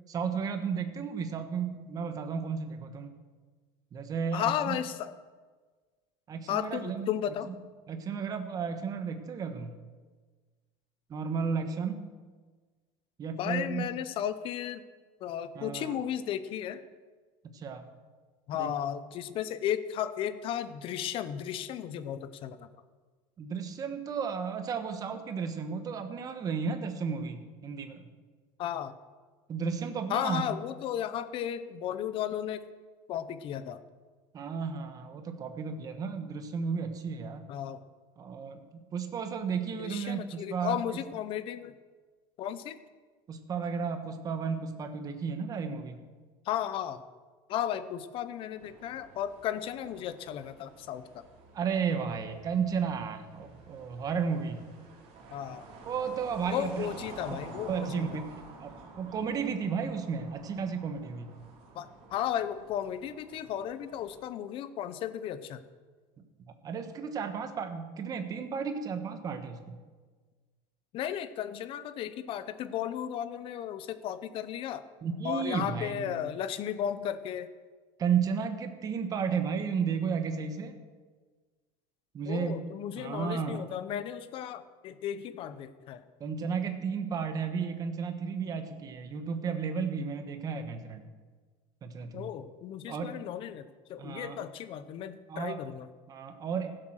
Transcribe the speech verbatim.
South वगैरह तुम देखते हो मूवी? साउथ में मैं बताता हूँ कौन सी देखो तुम। जैसे हाँ भाई स- एक्शन हाँ वगैरह, तुम तुम बताओ। एक्शन एक्शन वगैरह एक्शन वगैरह देखते हो क्या तुम? नॉर्मल एक्शन या भाई फिर मैंने साउथ की अ, अ, कुछ ही मूवीज देखी है। अच्छा देख। हाँ जिसमें से एक था एक था दृश्यम। दृश्यम मुझे बहुत अच्छा लगा था। दृश्यम तो अ, अच्छा वो साउथ की दृश्यम, वो तो अपने यहाँ भी गई है दृश्यम मूवी हिंदी में। हाँ तो दृश्यम तो अपने हाँ यहाँ हाँ, है। वो तो यहाँ पे बॉलीवुड वालों ने कॉपी किया था। हाँ हाँ हाँ, वो तो कॉपी तो किया था। दृश्यम मूवी अच्छी है यार। हाँ और पुष्पा उस वक्त देखी होगी तुमने? दृश्यम अच्छी लगी पुष्पा और मुझे पुष्पा कॉमेडी में कौन सी। पुष्पा वगैरह, पुष्पा वन पुष्पा टू देखी है ना सारी मूवी? हाँ हाँ हाँ भाई, पुष्पा भी मैंने देखा है और कंचना मुझे अच्छा लगा था साउथ का। अरे भाई कंचना, हॉरर मूवी, हाँ वो तो भाई वो ओजी था भाई, वो बहुत अच्छी ओजी मूवी। था। वो कॉमेडी भी थी भाई, उसमें अच्छी खासी कॉमेडी हुई। बा- हाँ भाई, वो कॉमेडी भी थी, हॉरर भी था, उसका मूवी का कॉन्सेप्ट भी अच्छा था। अरे उसके तो चार पांच पार्ट, कितने, तीन पार्ट है कि चार पांच पार्ट है उसके? नहीं नहीं, कंचना का तो एक ही पार्ट है, फिर बॉलीवुड वालों ने उसे कॉपी कर लिया। और नहीं यहाँ पे भाई, अ, लक्ष्मी बॉम्ब करके। कंचना के तीन पार्ट है भाई, तुम देखो आगे सही से। मुझे ओ तो मुझे नॉलेज नहीं हाँ, होता, मैंने उसका ए, एक ही पार्ट देखा है। कंचना के तीन पार्ट है। अभी ये कंचना थ्री भी आ चुकी है, यूट्यूब पे अवेलेबल भी है, मैंने देखा है कंचना कंचना ओ थ्री। तो मुझे इसके और बारे में नॉलेज नहीं था। चलो, ये तो हाँ अच्छी बात है, मैं ट्राई और करूंगा। हाँ, और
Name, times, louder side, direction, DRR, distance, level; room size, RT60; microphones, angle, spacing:
voice 1, 0.1-3.1 3.9-4.7 6.3-7.1 7.5-7.6 7.9-9.8 11.1-12.0 13.2-13.9 15.5-16.0 17.4-17.9 18.5-18.7 23.4-28.0 29.5-30.4 34.3-37.5 38.2-40.8 43.3-46.0 51.5-54.6 55.8-56.9 57.7-58.2 58.6-61.3 66.5-69.8 75.0-76.3 78.0-80.7 82.1-82.6 83.0-83.7 86.2-91.0 91.8-92.3 92.9-93.1 94.0-94.4 95.3-95.6 96.1-96.7, right 6 dB, 25° right, 7 dB, 1.2 m, -33 dB
voice 2, 4.3-5.2 6.5-7.5 13.4-14.8 15.2-16.8 18.5-22.7 28.6-29.0 30.1-32.7 33.1-33.8 37.5-37.8 39.8-41.7 42.4-42.8 46.5-47.0 47.5-51.3 55.3-55.7 56.5-58.2 61.7-65.6 70.9-74.9 75.2-77.5 82.3-86.0 92.1-95.9, left 10 dB, 40° left, 13 dB, 0.8 m, -34 dB
sound 1, 48.6-64.2, right 3 dB, 45° right, 2.8 m, -50 dB
15.5 x 7.7 x 6.4 m, 1.4 s
cardioid pair, 155°, 14 cm